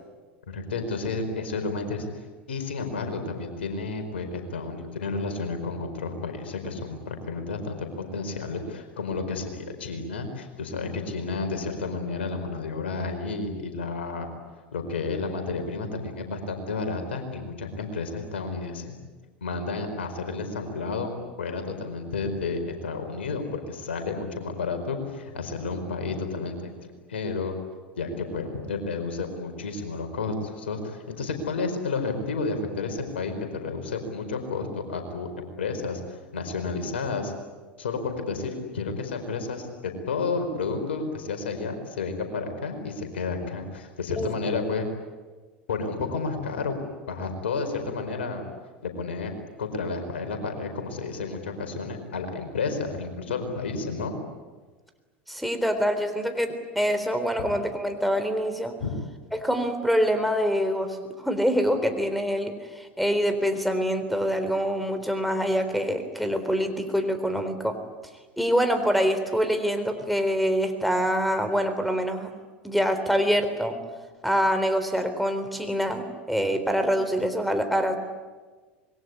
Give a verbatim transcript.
Correcto, entonces eso es lo más interesante. Y sin embargo, también tiene, pues Estados Unidos tiene relaciones con otros países que son prácticamente bastante potenciales, como lo que sería China. Tú sabes que China, de cierta manera, la mano de obra y, y la, lo que es la materia prima también es bastante barata y muchas empresas estadounidenses mandan a hacer el ensamblado fuera totalmente de Estados Unidos porque sale mucho más barato hacerlo en un país totalmente extranjero, ya que pues te reduce muchísimo los costos. Entonces, ¿cuál es el objetivo de afectar ese país que te reduce muchos costos a tus empresas nacionalizadas? Solo porque decir, quiero que esas empresas, que todo el producto que se hace allá se venga para acá y se quede acá. De cierta manera, pues, pones un poco más caro, bajas todo de cierta manera, le pones contra la espalda y la pared, como se dice en muchas ocasiones, a las empresas, incluso a los países, ¿no? Sí, total. Yo siento que eso, bueno, como te comentaba al inicio, es como un problema de egos, de ego que tiene él eh, y de pensamiento de algo mucho más allá que, que lo político y lo económico. Y bueno, por ahí estuve leyendo que está, bueno, por lo menos ya está abierto a negociar con China eh, para reducir esos ala- ara-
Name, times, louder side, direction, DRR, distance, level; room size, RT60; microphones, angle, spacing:
voice 1, 0.5-2.1 2.5-7.8 8.1-14.3 14.7-18.9 19.4-26.7 27.1-27.6 28.0-37.3 37.8-44.8 45.7-46.8 47.1-48.4 48.8-49.3 49.6-54.1 57.4-57.5 58.8-58.9, left 4 dB, 75° left, 6 dB, 4.7 m, -31 dB
voice 2, 55.3-58.8 59.3-67.8 68.4-72.3 72.6-73.7 74.2-78.0, equal, ahead, 8 dB, 3.8 m, -25 dB
26.5 x 22.0 x 9.8 m, 1.3 s
hypercardioid pair, 80°, 6 cm